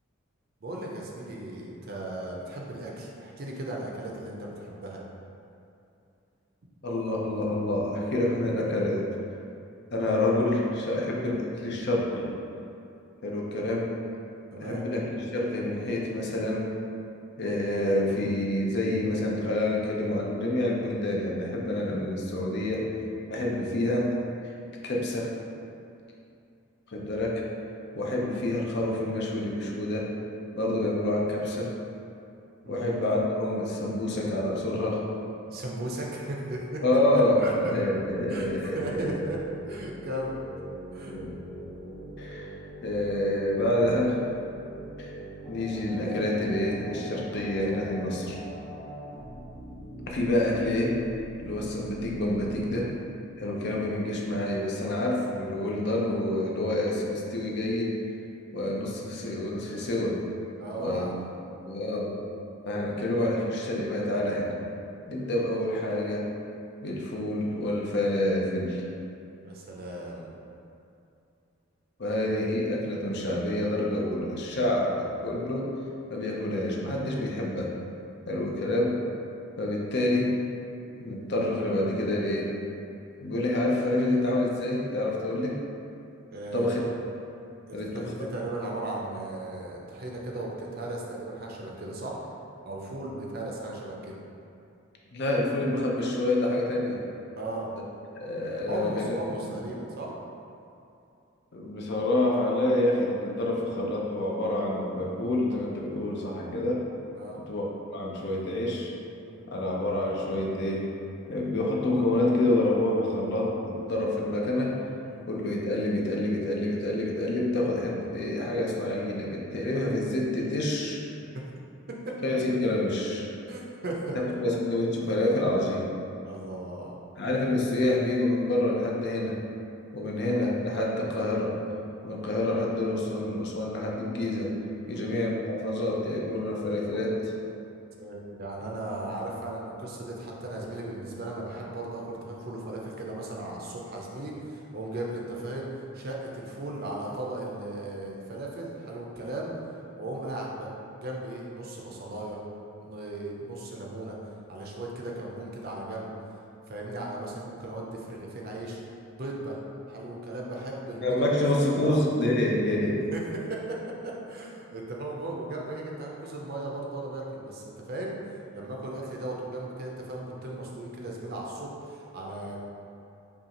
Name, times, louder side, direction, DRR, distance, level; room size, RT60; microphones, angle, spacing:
voice 1, 0.6-5.0 14.5-14.8 32.6-32.8 35.5-36.8 37.4-37.7 38.3-40.4 40.9-41.2 60.6-61.2 69.4-70.3 86.3-86.9 87.7-92.2 92.6-94.2 97.4-97.7 98.7-100.1 107.2-107.4 109.2-109.4 115.0-115.2 121.9-122.2 123.5-124.5 126.2-127.0 134.9-135.1 138.0-145.7 145.9-149.5 150.0-150.7 151.0-152.4 152.8-154.2 154.5-156.1 156.7-158.8 159.1-162.1 163.1-168.2 168.5-172.6, right 1 dB, 45° right, -2 dB, 0.5 m, -36 dB
voice 2, 6.8-9.1 9.9-12.3 13.2-13.9 14.6-16.7 17.4-22.9 23.3-24.1 24.8-25.3 26.9-27.4 28.0-30.1 30.5-31.7 32.6-35.0 36.8-39.2 41.1-41.4 42.2-42.5 42.8-44.2 45.0-45.1 45.5-48.4 50.1-50.9 51.4-52.9 53.4-58.0 58.5-60.2 60.8-61.1 61.7-62.1 62.7-64.5 65.1-66.3 66.8-68.9 72.0-75.7 76.1-77.7 78.3-79.0 79.6-80.3 81.0-82.5 83.2-85.6 86.5-86.8 87.7-88.3 95.1-97.0 98.2-99.1 99.5-99.6 101.5-106.9 107.5-107.7 107.9-108.9 109.5-110.8 111.3-114.7 115.3-121.0 122.2-123.3 124.4-125.9 127.2-129.4 129.9-131.5 132.0-134.6 134.9-137.3 161.0-163.1, left 1 dB, 55° left, -2 dB, 0.6 m, -27 dB
sound 1, 38.1-52.8, right 1 dB, 90° left, 1.1 m, -42 dB
5.3 x 2.4 x 2.9 m, 2.6 s
head